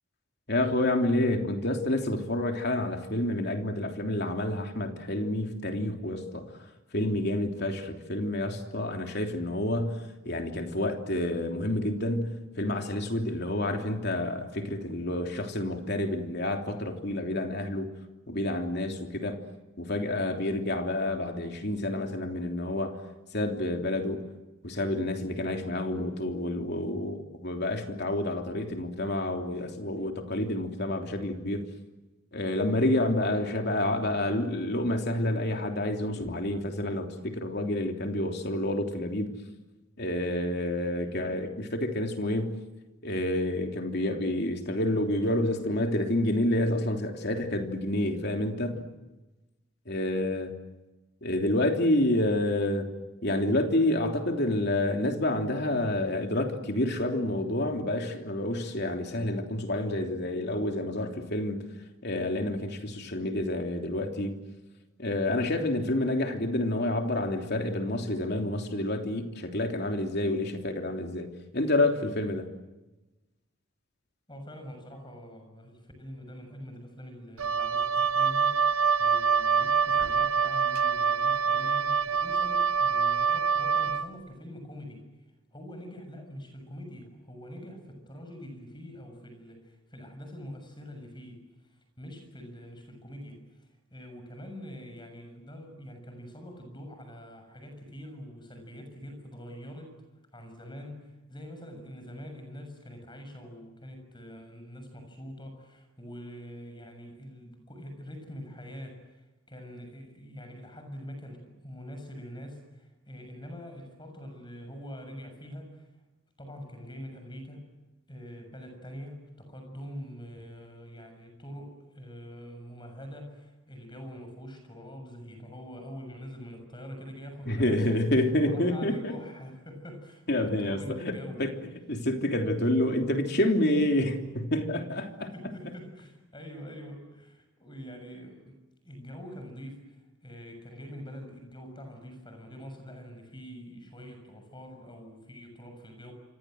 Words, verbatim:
يا اخويا اعمل ايه؟ كنت يا اسطى لسه بتفرج حالا على فيلم من اجمد الافلام اللي عملها احمد حلمي في تاريخه يا اسطى. فيلم جامد فشخ. فيلم يا اسطى انا شايف ان هو يعني كان في وقت آه، مهم جدا. فيلم عسل اسود، اللي هو عارف انت، فكره اللي هو الشخص المغترب اللي قاعد فتره طويله بعيد عن اهله وبعيد عن الناس وكده، وفجاه بيرجع بقى بعد عشرين سنه مثلا من ان هو ساب بلده وساب الناس اللي كان عايش معاهم وط- وال- و- وما بقاش متعود على طريقة المجتمع ويس- وتقاليد المجتمع بشكل كبير. آه، لما رجع بقى شا- بقى بقى لقمة سهلة لأي حد عايز ينصب عليه. مثلا لو تفتكر الراجل اللي كان بيوصله اللي هو لطفي لبيب، آه، كا- مش فاكر كان اسمه ايه. آه، كان بي- بيستغله وبيبيع له ازازة المية تلاتين جنيه، اللي هي اصلا سا- ساعتها كانت بجنيه، فاهم انت. آه، دلوقتي آه، يعني دلوقتي اعتقد ال- الناس بقى عندها ادراك كبير شويه بالموضوع. ما بقاش ما بقوش يعني سهل انك تنصب عليهم زي زي زي الاول، زي ما ظهر في الفيلم. آه، لان ما كانش فيه سوشيال ميديا زي دلوقتي. آه، انا شايف ان الفيلم نجح جدا ان هو يعبر عن الفرق بين مصر زمان ومصر دلوقتي، شكلها كان عامل ازاي وليه شايفاها كانت عامله ازاي. انت إيه رايك في الفيلم ده؟ هو فعلا هو بصراحة الفيلم ده من أجمد الأفلام اللي اللي عملها أحمد حلمي، وتحسه بجد يعني مش طبيعي، خصوصا إن هو ك- هو كان متصنف كفيلم كوميدي. هو نجح لأ مش في الكوميديا، هو نجح في التراجيدي اللي فيه أو في ال... في الأحداث المؤثرة اللي فيه، مش في ال... مش في الكوميديا. آه، وكمان آه، يعني ده يعني كان بيسلط الضوء على حاجات كتير وسلبيات كتير اتغيرت عن زمان. زي مثلا ان زمان الناس كانت عايشة وكانت آه، الناس مبسوطة، ويعني ال- كو- رتم الحياة كان آه، يعني إلى حد ما كان مناسب الناس. آه، إنما الفترة اللي هو رجع فيها طبعا كان جاي من أمريكا، آه، بلد تانية تقدم، آه، يعني طرق آه، ممهدة، الجو مفهوش تراب، زي ما هو أول ما نزل من الطيارة كده جه ياخد نفسه وراح قاعد يكح يا ابني يا وطمن اسطى، الجو. فاك- الست كانت بتقول له انت بتشم ايه؟ أيوه أيوه. ويعني الجو كان نضيف. آه، كان جاي من بلد الجو بتاعها نضيف، فلما جه مصر لقى إن في شوية عفار أو في تراب في الجو.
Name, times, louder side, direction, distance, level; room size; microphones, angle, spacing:
voice 1, 0.5-6.5 6.9-17.9 18.3-19.4 19.8-23.0 23.3-24.2 24.6-31.6 32.3-39.3 40.0-42.6 43.0-48.8 49.9-50.5 51.2-52.9 53.2-61.6 62.0-64.4 65.0-72.5 127.5-129.2 130.3-131.6 131.9-135.3, left 1 dB, 50° left, 3.2 m, -29 dB
voice 2, 74.3-78.5 79.0-85.1 85.5-91.4 92.0-100.0 100.3-115.9 116.4-117.7 118.1-128.1 128.5-131.5 134.9-135.0 135.3-138.5 138.9-146.1, equal, 20° left, 7.0 m, -44 dB
Wind instrument woodwind instrument, 77.4-84.1, right 6 dB, 80° right, 1.0 m, -25 dB
28.5 x 26.0 x 7.9 m
head